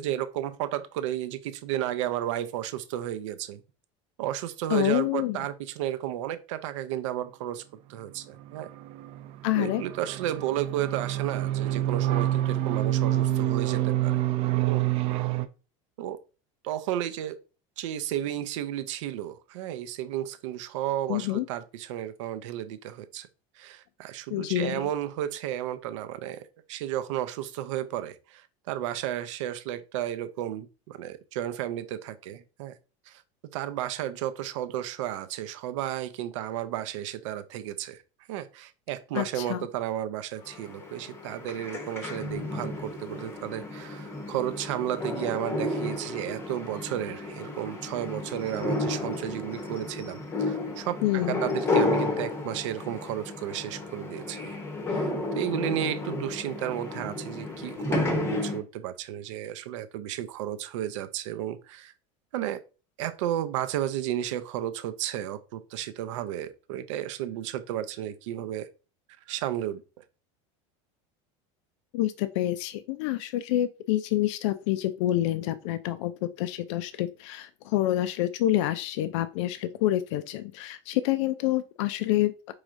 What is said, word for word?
যে এরকম হঠাৎ করে এই যে কিছুদিন আগে আমার ওয়াইফ অসুস্থ হয়ে গিয়েছে। অসুস্থ হয়ে যাওয়ার পর ও! তার পিছনে এরকম অনেকটা টাকা কিন্তু আমার খরচ করতে হয়েছে। হ্যাঁ? আহারে! এগুলি তো আসলে বলে কয়ে তো আসে না যে, যেকোনো সময় কিন্তু এরকম মানুষ অসুস্থ হয়ে যেতে পারে। হুম? তো তখন এই যে, যে সেভিংস যেগুলি ছিল, হ্যাঁ? এই সেভিংস কিন্তু সব হু, আসলে হু। তার পিছনে এরকম আমার ঢেলে দিতে হয়েছে। আর শুধু জি। যে এমন হয়েছে এমনটা না। মানে সে যখন অসুস্থ হয়ে পড়ে, তার বাসায় সে আসলে একটা এরকম মানে জয়েন্ট ফ্যামিলিতে থাকে। হ্যাঁ? তো তার বাসার যত সদস্য আছে সবাই কিন্তু আমার বাসায় এসে তারা থেকেছে। হ্যাঁ? এক মাসের আচ্ছা। মতো তারা আমার বাসায় ছিল। তো এসে তাদের এরকম আসলে দেখভাল করতে, করতে তাদের খরচ সামলাতে গিয়ে আমার দেখা গিয়েছে যে এত বছরের এরকম ছয় বছরের আমার যে সঞ্চয় যেগুলি করেছিলাম, সব টাকা হুম। তাদেরকে আমি কিন্তু এক মাসে এরকম খরচ করে শেষ করে দিয়েছি। তো এগুলি নিয়ে একটু দুশ্চিন্তার মধ্যে আছি যে কি করব বুঝে উঠতে পারছি না যে আসলে এত বেশি খরচ হয়ে যাচ্ছে এবং মানে এত বাজে, বাজে জিনিসে খরচ হচ্ছে অপ্রত্যাশিতভাবে। তো এটাই আসলে বুঝে উঠতে পারছি না যে কিভাবে সামলে উঠবো। বুঝতে পেরেছি। না আসলে এই জিনিসটা আপনি যে বললেন যে আপনার একটা অপ্রত্যাশিত আসলে খরচ আসলে চলে আসছে বা আপনি আসলে করে ফেলছেন। সেটা কিন্তু আসলে আ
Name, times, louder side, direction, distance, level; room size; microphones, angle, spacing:
voice 1, 0.0-3.6 4.2-7.6 7.9-8.7 9.5-14.2 14.7-14.8 16.0-16.2 16.6-17.4 17.8-23.3 23.6-32.7 33.1-33.2 33.5-38.0 38.3-54.6 54.9-61.9 62.3-62.6 63.0-68.7 69.3-69.8, right 12 dB, 90° right, 0.5 m, -33 dB
voice 2, 4.7-5.4 9.4-9.8 21.1-21.5 24.3-24.9 39.1-39.7 51.0-51.4 71.9-82.5, left 14 dB, 75° left, 0.4 m, -27 dB
sound 1, 8.4-15.5, right 13 dB, 40° right, 0.4 m, -27 dB
sound 2, 40.4-58.6, left 2 dB, 15° left, 0.7 m, -32 dB
4.8 x 3.1 x 2.5 m
supercardioid pair, 160°, 16 cm